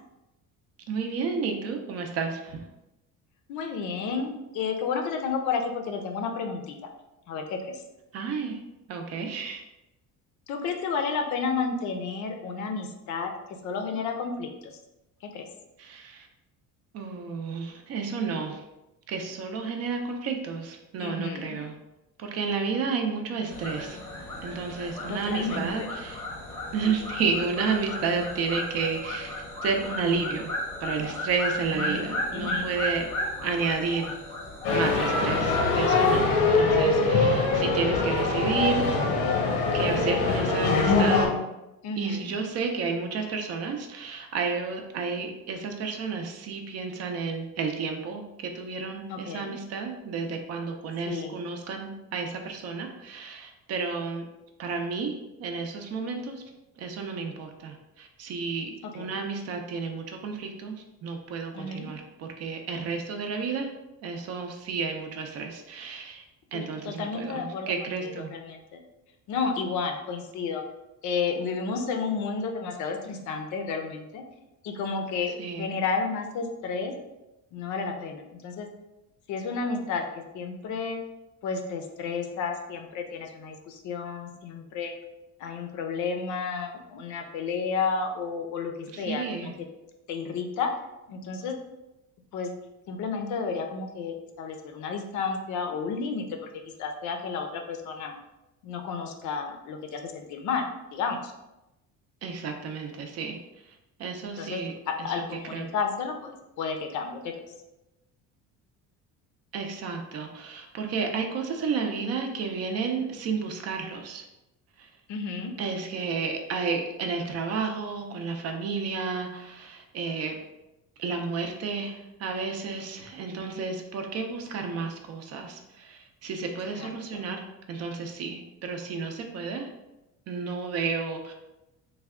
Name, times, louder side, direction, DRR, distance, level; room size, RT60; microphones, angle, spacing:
voice 1, 0.9-2.6 8.1-8.6 8.9-9.6 15.8-16.3 16.9-18.6 19.1-21.7 22.2-24.0 24.4-26.2 26.7-30.5 30.8-33.0 33.4-34.1 34.7-38.8 39.7-41.5 42.0-54.2 54.6-56.4 56.8-60.8 61.0-63.7 64.0-66.2 66.5-68.3 75.4-75.7 88.9-89.5 102.2-103.4 104.0-104.7 105.5-105.7 109.5-114.2 115.6-120.4 121.0-127.4 127.7-129.7 130.3-131.3, right 5 dB, 45° right, 4 dB, 0.5 m, -31 dB
voice 2, 3.5-6.8 7.3-7.8 10.5-13.3 13.6-14.8 15.3-15.5 21.0-21.6 25.1-25.9 31.7-32.7 41.8-42.3 49.1-49.5 51.0-51.3 58.8-59.2 61.5-61.9 66.5-68.8 69.3-70.6 71.0-74.2 74.6-76.9 77.5-78.7 79.3-81.0 81.4-84.9 85.4-89.5 90.1-90.7 91.1-91.5 92.3-92.5 92.9-96.3 96.8-98.2 98.6-101.3 104.4-107.3 115.1-115.5 126.8-127.2, left 5 dB, 60° left, 5 dB, 0.5 m, -32 dB
sound 1, 23.5-36.1, left 1 dB, 5° left, 0.7 m, -35 dB
sound 2, 34.6-41.3, left 3 dB, 90° left, 0.8 m, -23 dB
3.3 x 2.2 x 3.5 m, 0.96 s
cardioid pair, 155°, 34 cm